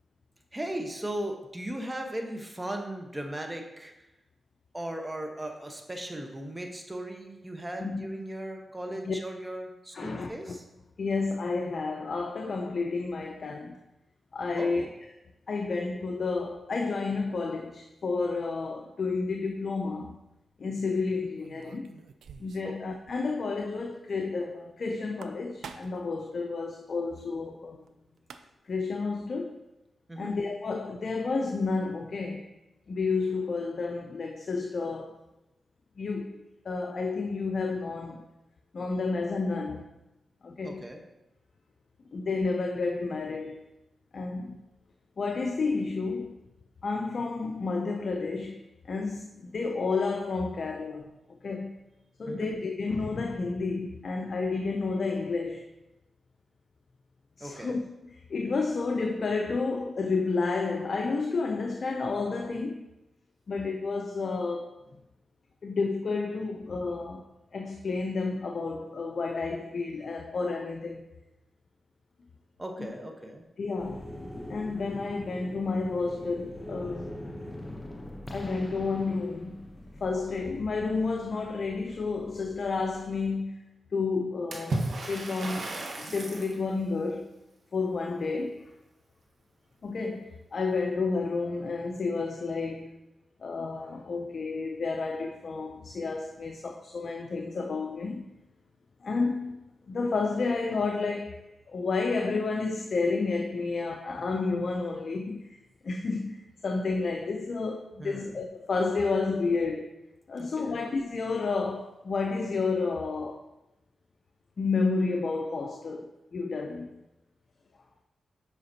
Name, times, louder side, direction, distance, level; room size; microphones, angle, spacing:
voice 1, 0.5-3.9 4.7-10.6 14.5-14.9 22.6-22.7 30.1-30.3 40.6-41.0 52.3-52.5 57.4-57.8 72.6-73.4 108.0-108.4 110.4-110.8, right 1 dB, 20° right, 1.1 m, -37 dB
voice 2, 9.9-10.3 11.0-13.8 14.3-14.9 15.5-20.2 20.6-21.9 22.4-27.8 28.7-29.6 30.2-32.4 32.9-35.2 36.0-38.2 38.7-39.8 40.4-40.9 42.1-43.6 44.1-44.6 45.2-46.3 46.8-51.2 51.4-51.8 52.2-55.7 57.4-57.8 58.1-62.8 63.5-64.8 65.6-67.2 67.5-71.1 72.8-72.9 73.6-74.1 74.5-77.2 78.3-79.7 80.0-83.6 83.9-85.7 86.0-87.3 87.7-88.6 89.8-93.0 93.4-98.2 99.0-99.6 99.9-105.6 105.8-109.9 110.3-113.4 114.6-116.9, left 4 dB, 60° left, 0.5 m, -31 dB
sound 1, 19.6-19.9 21.4-22.8 23.1-23.2 23.5-23.6 25.0-26.1 27.9-28.0 28.2-28.8, right 6 dB, 85° right, 0.3 m, -47 dB
sound 2, 73.8-83.3, left 1 dB, 25° left, 0.8 m, -43 dB
Water / Splash splatter, 84.5-86.6, right 2 dB, 65° right, 1.2 m, -33 dB
7.8 x 5.0 x 2.8 m
cardioid pair, 55°, 0 cm